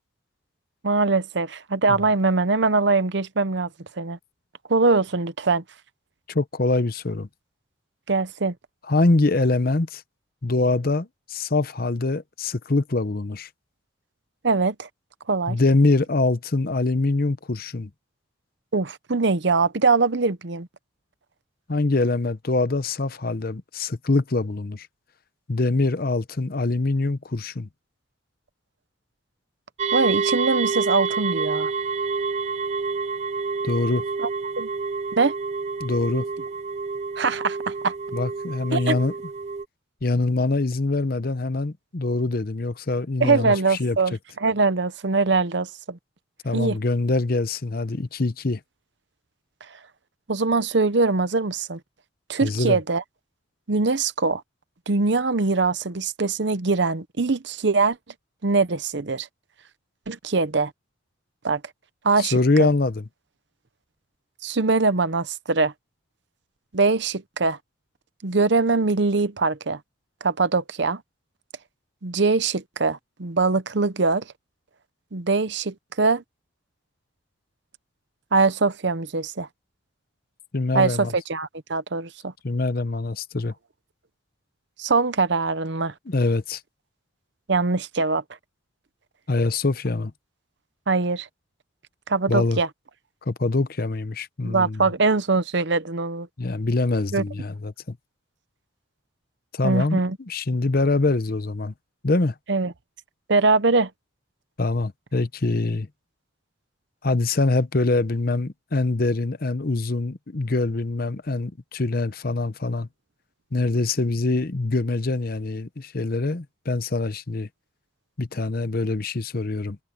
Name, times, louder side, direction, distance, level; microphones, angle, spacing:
voice 1, 0.8-3.7 4.0-4.2 4.7-5.6 8.1-8.5 14.4-14.9 15.3-15.6 18.7-20.7 29.9-31.7 34.2-34.3 34.6-34.7 35.2-35.3 37.2-37.9 38.7-39.0 43.2-46.0 46.5-46.8 50.3-51.8 52.3-53.0 53.7-54.4 54.9-58.0 58.4-59.3 60.1-60.7 61.4-61.6 62.0-62.3 64.4-65.7 66.7-67.6 68.2-69.8 70.2-71.0 72.0-74.2 75.1-76.2 78.3-79.5 80.7-82.3 84.8-85.9 87.5-88.2 90.9-91.3 92.1-92.7 94.4-96.3 97.1-97.2 99.6-100.2 102.5-102.7 103.3-103.9, right 3 dB, 60° right, 0.8 m, -22 dB
voice 2, 6.3-7.3 8.9-10.0 10.4-13.5 15.5-17.9 21.7-24.9 25.5-27.7 33.6-34.0 35.8-36.3 38.1-39.1 40.0-44.0 46.4-48.6 52.4-52.8 62.2-63.1 80.5-81.1 82.4-83.5 86.1-86.6 89.3-90.1 92.3-92.6 93.3-94.8 96.4-98.0 99.5-101.7 102.0-102.3 104.6-105.9 107.0-112.9 113.5-117.5 118.2-119.8, left 2 dB, 45° left, 0.8 m, -24 dB
sound 1, 29.8-39.6, right 5 dB, 35° right, 0.5 m, -28 dB
head